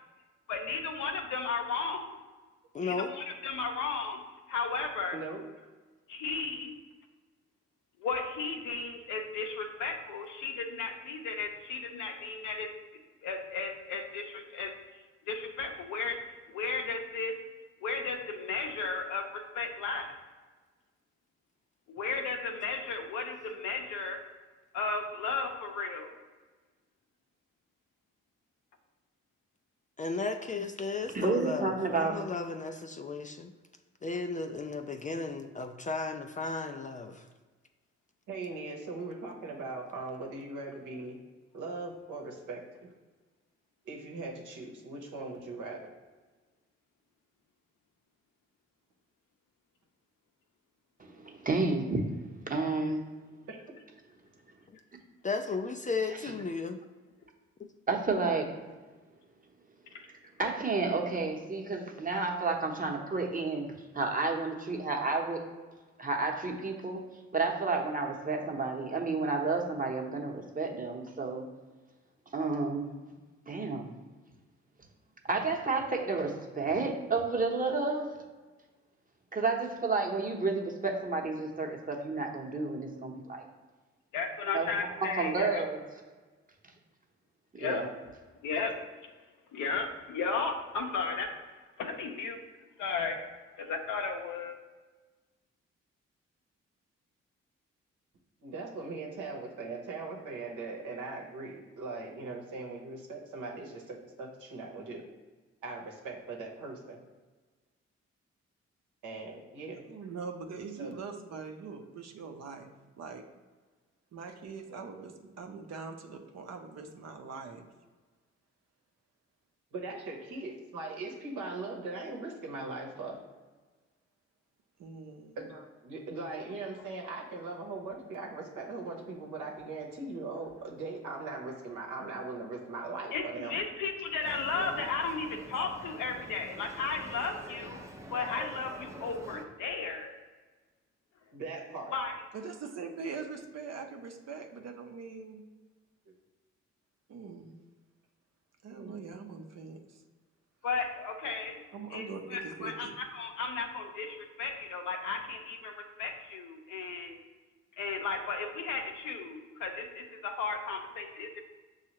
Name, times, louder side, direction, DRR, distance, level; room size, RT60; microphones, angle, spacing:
voice 1, 0.5-2.2 2.8-4.2 4.5-5.2 6.1-6.7 8.0-12.7 13.2-14.7 15.3-16.2 16.5-17.3 17.8-20.2 21.9-24.2 24.7-26.1 84.1-85.6 87.6-87.8 88.4-88.7 89.5-91.3 91.8-92.4 92.8-93.2 93.6-94.6 133.1-137.8 138.1-140.2 141.9-142.1 150.6-151.6 151.9-152.1 152.3-157.2 157.8-161.4, left 4 dB, 75° left, 3 dB, 0.7 m, -34 dB
voice 2, 2.7-3.1 30.0-33.5 34.0-37.3 55.2-56.8, left 4 dB, 25° left, 6 dB, 0.4 m, -35 dB
voice 3, 5.1-5.4 38.3-41.2 41.5-42.9 43.8-45.9 53.5-53.6 98.4-105.1 105.6-107.0 109.0-109.8 110.8-110.9 114.7-114.9 119.7-123.2 125.4-133.5 134.5-134.8 141.3-141.9 146.1-146.2 148.7-149.0, right 3 dB, 75° right, -1 dB, 1.0 m, -40 dB
voice 4, 31.1-32.2 51.0-52.0 52.5-53.0 57.9-58.5 60.4-65.4 66.0-67.0 67.3-71.4 72.3-72.9 73.5-73.9 75.2-78.1 79.3-83.4 84.5-84.7 85.0-85.8 87.5-87.9, right 3 dB, 25° right, 2 dB, 1.0 m, -31 dB
voice 5, 109.9-112.7 113.0-113.2 114.1-117.6 124.8-125.4 142.3-145.4 147.1-147.5 148.6-150.0 151.7-153.0, right 5 dB, 55° right, 4 dB, 0.7 m, -42 dB
sound 1, 134.2-139.5, right 1 dB, 10° right, 0.6 m, -46 dB
6.1 x 2.4 x 2.9 m, 1.3 s
hypercardioid pair, 45°, 31 cm